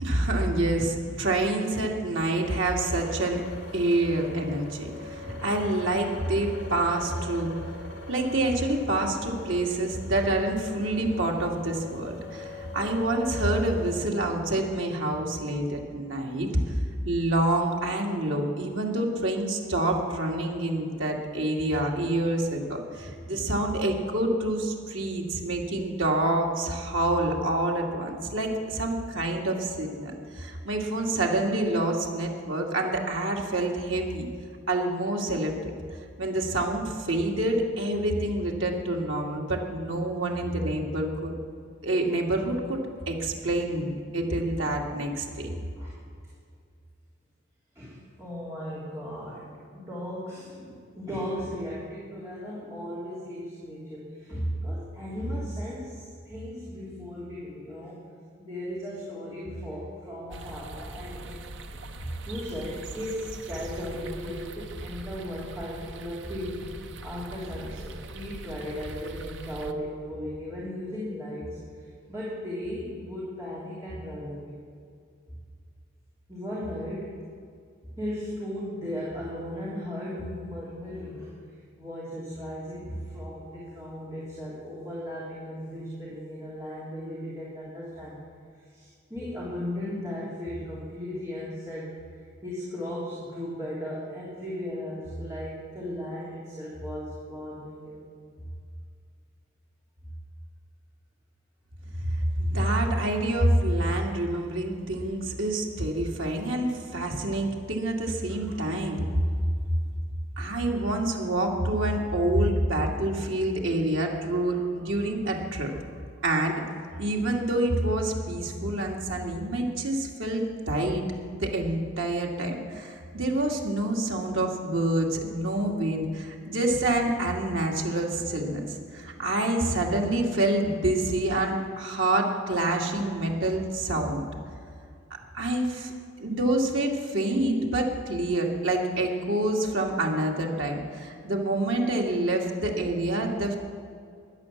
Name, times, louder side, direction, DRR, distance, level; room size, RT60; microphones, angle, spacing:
voice 1, 0.0-3.4 3.7-7.7 8.1-16.6 17.0-34.3 34.7-35.7 36.2-41.3 41.8-42.8 43.1-45.5 101.9-109.1 110.4-115.7 116.2-116.6 117.0-121.0 121.3-134.2 135.3-135.9 136.2-143.6, right 1 dB, 80° right, 0 dB, 2.3 m, -27 dB
sound 1, 2.2-14.1, left 2 dB, 65° left, 2.1 m, -42 dB
voice 2, 47.7-58.0 58.4-61.4 61.7-66.6 67.0-74.6 76.3-77.2 78.0-81.4 81.8-88.2 88.7-91.9 92.4-98.0 115.8-115.9, equal, 15° right, -8 dB, 3.2 m, -36 dB
sound 2, 60.3-69.7, right 2 dB, 65° right, 0.8 m, -42 dB
15.5 x 11.0 x 7.3 m, 2.3 s
head